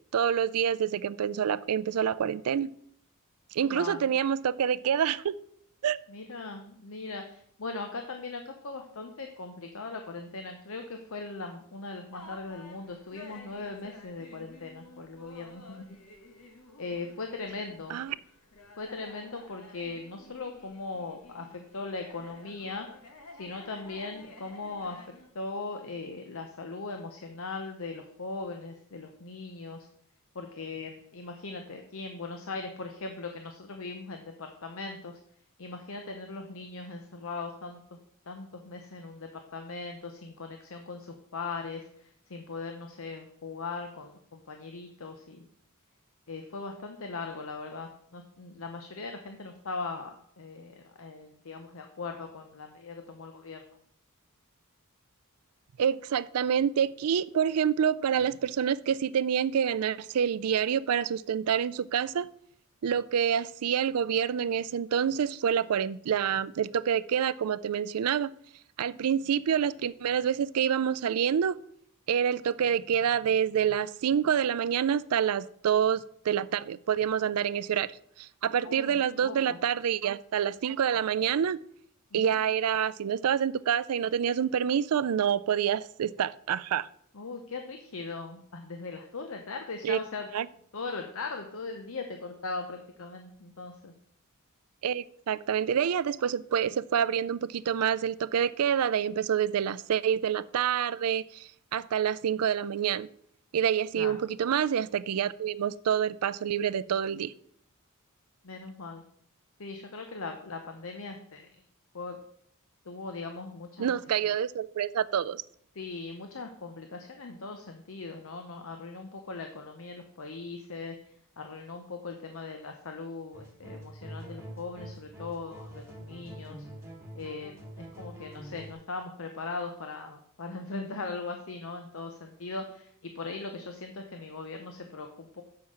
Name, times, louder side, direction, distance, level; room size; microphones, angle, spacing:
voice 1, 0.1-2.7 3.5-5.3 5.8-6.0 17.9-18.1 55.8-62.3 62.8-68.3 68.8-71.6 72.1-77.9 78.2-81.6 82.1-86.9 89.8-90.0 90.3-90.5 94.8-103.1 103.5-107.3 113.8-115.4, right 8 dB, 80° right, 0.4 m, -27 dB
voice 2, 3.7-4.1 6.1-15.8 16.8-18.0 18.8-22.9 23.3-29.9 30.3-35.2 35.6-38.0 38.3-45.5 46.3-53.6 78.6-79.6 82.1-82.4 87.1-90.3 90.7-93.9 104.0-104.2 108.4-109.0 109.6-111.6 111.9-112.2 112.8-113.9 114.2-114.3 115.7-126.6 127.1-135.4, left 3 dB, 65° left, 0.9 m, -39 dB
sound 1, 12.1-25.3, left 2 dB, 90° left, 1.3 m, -52 dB
sound 2, 123.3-128.7, right 1 dB, 10° right, 1.7 m, -45 dB
7.3 x 5.8 x 6.3 m
head